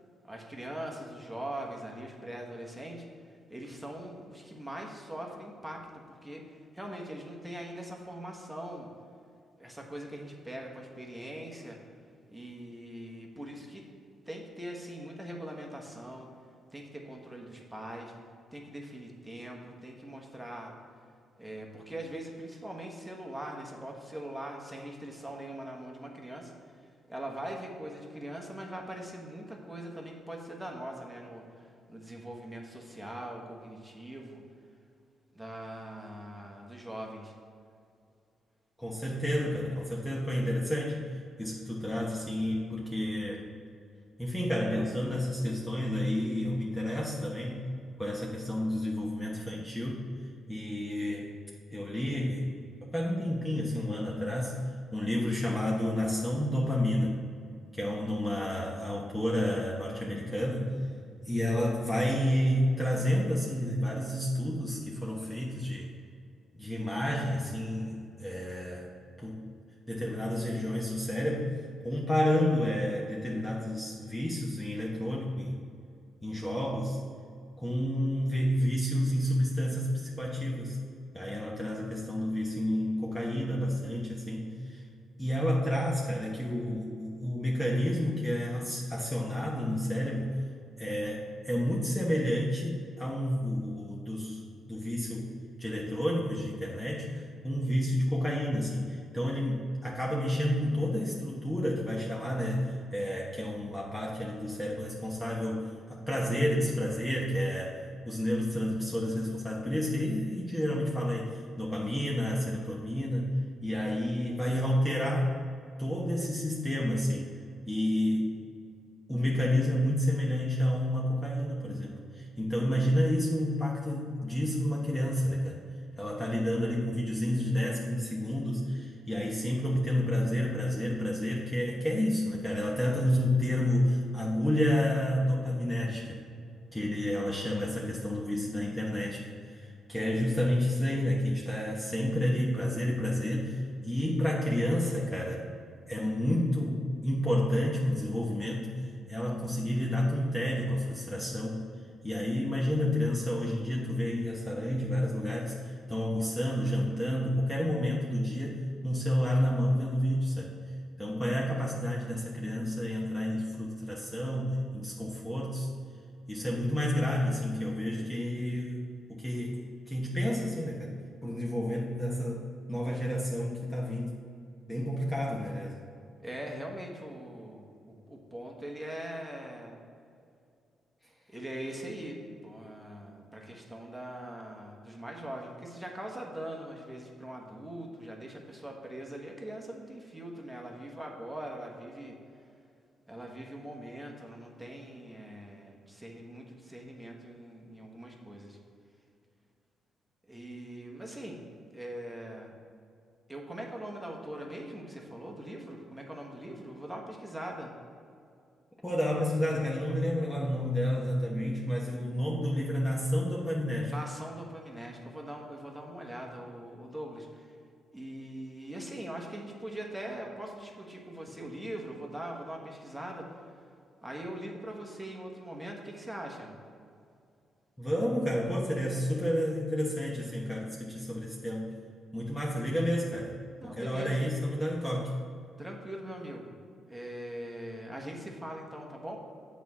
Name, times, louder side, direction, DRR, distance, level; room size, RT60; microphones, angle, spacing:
voice 1, 0.2-3.1 3.5-8.9 9.6-11.8 12.3-13.8 14.3-16.3 16.7-18.1 18.5-20.7 21.4-34.4 35.3-37.3 176.2-179.8 181.3-192.2 193.1-198.6 200.2-201.4 201.7-202.5 203.3-207.7 213.9-217.5 217.9-223.3 224.0-226.5 233.6-234.2 235.6-236.5 236.9-239.2, right 1 dB, 5° right, 0 dB, 1.3 m, -42 dB
voice 2, 38.8-41.1 41.4-43.4 44.2-47.6 48.0-50.0 50.5-51.3 51.7-52.5 52.9-54.6 54.9-57.2 57.7-60.7 61.3-65.9 66.5-68.9 69.2-69.5 69.9-71.6 71.8-75.5 76.2-77.0 77.6-80.8 81.1-84.8 85.2-90.3 90.8-95.3 95.6-113.3 113.6-115.3 115.8-117.3 117.7-118.3 119.1-125.6 126.0-136.2 136.7-145.5 145.9-148.8 149.1-151.6 152.0-160.5 161.0-165.7 166.3-168.8 169.1-170.9 171.2-174.2 174.7-175.8 208.8-213.9 227.8-231.7 232.1-233.4 233.6-235.1, left 1 dB, 10° left, -3 dB, 1.0 m, -30 dB
7.3 x 4.2 x 6.1 m, 2.4 s
cardioid pair, 80°, 0 cm